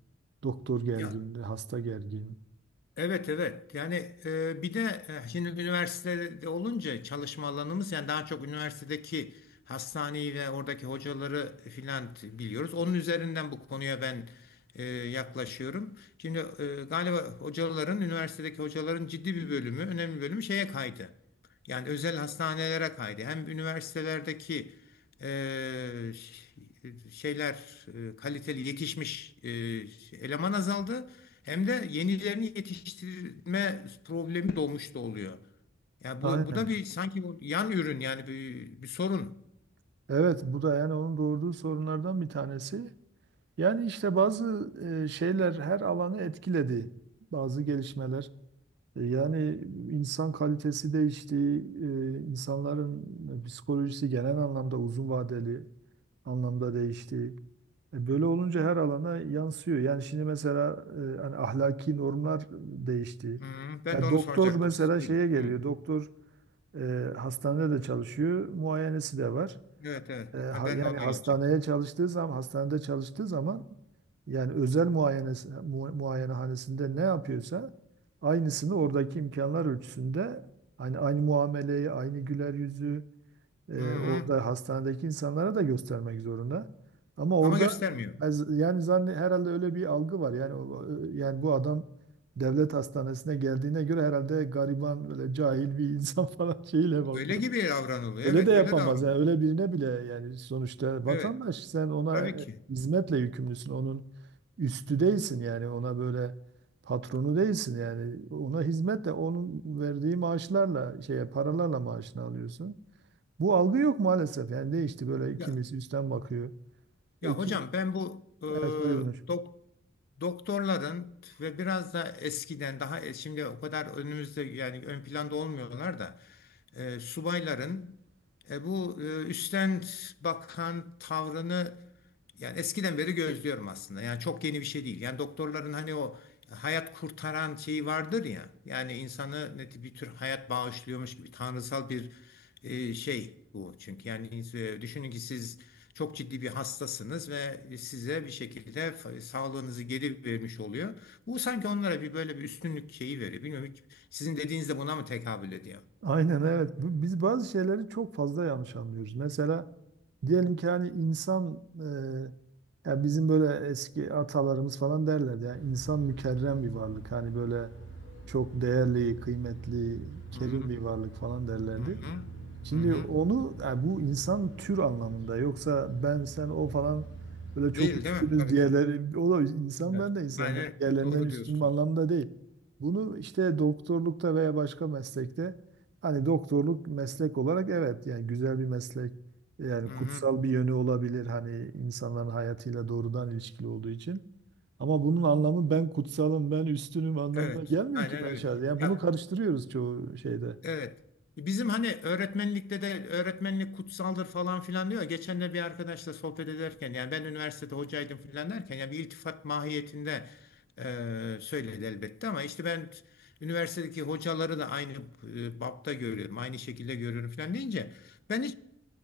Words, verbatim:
Doktor Ya, gergin, hasta gergin. evet, evet. Yani e, bir de e, şimdi üniversitede olunca çalışma alanımız, yani daha çok üniversitedeki hastaneyi ve oradaki hocaları filan biliyoruz. Onun üzerinden bu konuya ben e, yaklaşıyorum. Şimdi e, galiba hocaların, üniversitedeki hocaların ciddi bir bölümü, önemli bir bölümü şeye kaydı. Yani özel hastanelere kaydı. Hem üniversitelerdeki e, şeyler, e, kaliteli yetişmiş e, eleman azaldı. Hem de yenilerini yetiştirme problemi doğmuş da oluyor. Yani bu, bu da Aynen. bir sanki bu yan ürün, yani bir, bir sorun. Evet, bu da yani onun doğurduğu sorunlardan bir tanesi. Yani işte bazı e, şeyler her alanı etkiledi. Bazı gelişmeler. E, Yani insan kalitesi değişti. E, insanların psikolojisi genel anlamda uzun vadeli anlamda değişti. E, Böyle olunca her alana yansıyor. Yani şimdi mesela e, hani ahlaki normlar değişti. Hı, ben de Ya onu doktor soracaktım. mesela şeye Hı, geliyor. Doktor e, hastanede de çalışıyor, muayenesi de var. evet, E, evet. Ha, ha- ben de Yani oraya gidecektim. hastaneye çalıştığı zaman, hastanede çalıştığı zaman yani özel muayenesi, mu, muayenehanesinde ne yapıyorsa aynısını oradaki imkanlar ölçüsünde hani aynı muameleyi, aynı güler yüzü Hı e, hı. orada hastanedeki insanlara da göstermek zorunda. Ama Ama orada göstermiyor. ez- yani zanne herhalde öyle bir algı var. Yani o- yani bu adam devlet hastanesine geldiğine göre herhalde gariban böyle cahil bir insan falan şeyle Öyle bakıyor. gibi davranılıyor. Öyle de Evet, öyle yapamaz. Yani davranılıyor. öyle birine bile yani sonuçta Evet, vatandaş sen ona tabii ki. hizmetle yükümlüsün. Onun üstü değilsin yani ona böyle patronu değilsin yani ona hizmetle onun verdiği maaşlarla şeye paralarla maaşını alıyorsun. Bu algı yok maalesef. Yani değişti böyle Ya, kimisi üstten bakıyor. ya E, kim, hocam, ben bu evet buyurun hocam. e, dok- doktorların ve biraz da eskiden, daha es- şimdi o kadar önümüzde, yani ön planda olmuyorlar da, e, subayların e, bu e, üstten bakan tavrını yani eskiden beri gözlüyorum aslında. Yani çok yeni bir şey değil. Yani doktorların hani o hayat kurtaran şeyi vardır ya. Yani insanı ne bir tür hayat bağışlıyormuş gibi tanrısal bir e, şey bu. Çünkü yani e, düşünün ki siz çok ciddi bir hastasınız ve size bir şekilde fa- sağlığınızı geri vermiş oluyor. Bu sanki onlara bir böyle bir üstünlük şeyi veriyor. Bilmiyorum, sizin dediğiniz de buna mı tekabül ediyor? Aynen evet. Bu- Biz bazı şeyleri çok fazla yanlış anlıyoruz. Mesela diyelim ki hani insan e, ya bizim böyle eski atalarımız falan derlerdi. Yani insan mükerrem bir varlık. Hani böyle çok değerli, kıymetli, Hı kerim hı. bir varlık falan Hı derlerdi. hı. Hı Şimdi hı. onu yani bu insan tür anlamında yoksa ben sen o falan böyle çok Değil, değil mi? üstünüz Tabii ki. diğerleri o da insan Evet. ben de insan yani Aynen diğerlerinden doğru üstünüm diyorsunuz. anlamında değil. Bunu işte doktorlukta veya başka meslekte hani doktorluk meslek olarak evet yani güzel bir meslek Hı yani hı. kutsal bir yönü olabilir hani insanların hayatıyla doğrudan ilişkili olduğu için. Ama bunun anlamı ben kutsalım ben üstünüm anlamına Evet. gelmiyor ki Aynen ben öyle. şahsen. Yani bunu Ya, karıştırıyoruz çoğu şeyde. evet. Bizim hani öğretmenlikte de öğretmenlik kutsaldır falan filan diyor. Geçen de bir arkadaşla sohbet ederken, yani ben üniversitede hocaydım filan derken, yani bir iltifat mahiyetinde e, söyledi elbette, ama işte ben üniversitedeki hocaları da aynı e, bapta görüyorum, aynı şekilde görüyorum filan deyince ben hiç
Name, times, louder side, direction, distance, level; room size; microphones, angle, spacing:
voice 1, 0.4-2.4 36.2-36.6 40.1-42.9 43.6-46.9 47.3-48.3 49.0-55.7 56.3-57.3 57.9-63.4 63.9-66.1 66.7-69.5 70.3-73.6 74.3-77.7 78.2-80.4 80.8-83.0 83.7-86.7 87.2-87.7 88.2-91.8 92.4-97.2 98.2-104.0 104.6-106.3 106.9-112.8 113.4-116.5 117.2-117.6 118.6-119.1 156.0-159.7 160.2-162.3 162.8-167.7 168.3-172.0 172.7-177.1 177.6-177.9 178.2-182.3 182.8-185.5 186.0-189.1 189.6-194.2 194.8-200.6, right 5 dB, 60° right, 0.4 m, -29 dB
voice 2, 3.0-9.4 9.7-14.4 14.7-21.1 21.7-24.7 25.2-31.2 31.4-35.4 36.0-39.4 58.6-58.7 63.4-65.5 69.8-71.2 83.8-84.3 87.4-88.2 97.1-98.9 101.1-101.3 102.1-102.6 115.4-115.5 117.2-119.4 120.2-126.4 126.7-128.0 128.5-131.8 132.4-145.6 146.0-155.8 170.3-170.6 171.8-172.3 172.7-173.1 177.7-178.6 179.9-180.1 180.4-181.5 189.8-190.3 197.3-197.6 198.0-198.4 198.8-199.0 200.6-200.9 201.4-210.4 210.8-218.5, left 5 dB, 50° left, 0.3 m, -34 dB
sound 1, 165.5-178.4, right 3 dB, 85° left, 3.0 m, -45 dB
10.5 x 6.3 x 5.4 m
head